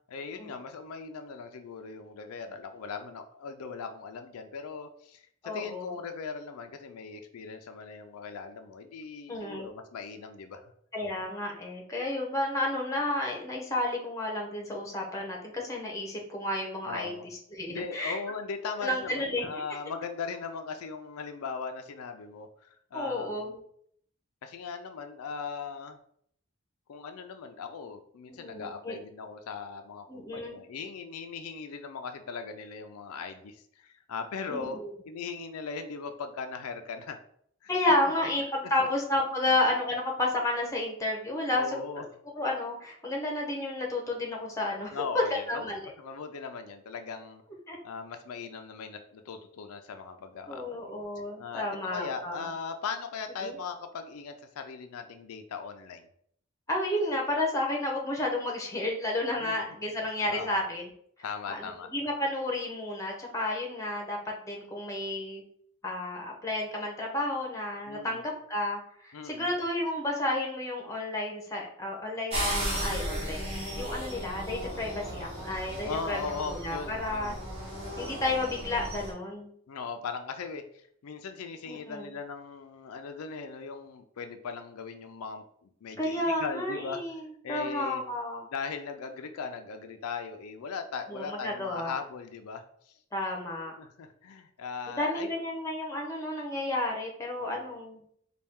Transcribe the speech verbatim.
Eh, yun nga mas mainam na lang siguro yung referral ako wala man ako although wala akong alam diyan pero, sa tingin ko Oo. kung referral naman kasi may experience naman na yung kakilala mo, eh, di Mm. siguro mas mainam 'di ba? Kaya nga, eh, kaya yun parang naano na naisali ko nga lang din sa usapan natin kasi naisip ko nga yung mga Oo, I-Ds na yan. hindi oo hindi tama rin Ng naman, ganun, eh. ah, maganda rin naman kasi yung halimbawa na sinabi mo, um, Oo. kasi nga naman, ah, kung ano naman ako minsan Mm, nag-a-apply eh din ako sa mga kumpanya, Mm. hihingi hinihingi rin naman kasi talaga nila yung mga I-Ds, ah, pero Mm. hinihingi nila yun 'di ba pagka na-hire ka na. Kaya nga, eh, pagtapos na pag-aano ka nakapasa ka na sa interview wala sig Oo. siguro ano maganda na din yung natuto din ako sa ano Oo yan mabu pagkakamali. mabuti naman yun talagang, ah, mas mainam na may nat natututunan sa mga pagkakamali. Oo, At ito tama kaya, ka. ah, paano kaya tayo Mm. makakapag-ingat sa sarili nating data online? Ah, yun nga para sa'kin na wag masyadong mag-share lalo na nga Mm, diyan sa nangyari oo, sa'kin. tama, Ano tama. sige mapanuri muna 'tsaka yun nga dapat din kung may, ah, applyan ka man trabaho na Mm. natanggap ka, Mm. siguraduhin mong basahin mo yung online sa ah, online ay online, yung ano nila Data Privacy Act ay Data Oo, Privacy oo, nila yun. para hindi tayo mabigla gano'n. Oo, parang kasi minsan sinisingitan Mm. nila ng ano dun, eh, 'no yung pwede palang gawin yung mga medyo Kaya illegal nga, 'di ba? eh, tama Eh, ka. dahil nag-agree ka, nag-agree tayo, eh, wala ta Walang wala tayong magagawa. mahahabol 'di ba? Tama. Ah, Madaming ay ganyan ngayong ano 'no nangyayari pero Mm. ano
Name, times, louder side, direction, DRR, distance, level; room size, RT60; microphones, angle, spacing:
voice 1, 0.1-10.7 16.8-17.3 17.7-23.5 24.4-26.0 26.9-34.8 35.1-37.2 37.6-37.7 38.8-38.9 39.5-39.6 41.5-42.0 44.9-45.7 46.0-47.4 47.8-50.9 51.4-56.0 59.4-59.6 60.3-60.6 61.2-61.9 67.9-68.2 69.1-69.5 75.8-77.4 79.7-87.0 87.4-88.1 88.5-92.9 93.8-95.4 97.4-97.7, left 5 dB, 80° left, 7 dB, 0.4 m, -39 dB
voice 2, 5.4-5.9 9.3-9.7 10.9-17.1 17.5-18.2 18.8-19.5 22.9-23.6 28.3-29.0 30.1-30.6 34.5-34.9 37.7-41.8 42.4-45.8 47.7-47.8 50.5-52.4 53.4-53.6 56.7-60.9 61.5-65.4 65.8-76.2 76.5-77.4 78.0-79.5 81.7-82.1 86.0-88.5 91.1-91.9 93.1-93.7 94.9-98.0, left 1 dB, 15° left, 0 dB, 0.6 m, -31 dB
sound 1, 72.3-79.1, equal, 25° right, 1.1 m, -35 dB
4.2 x 2.3 x 3.5 m, 0.65 s
head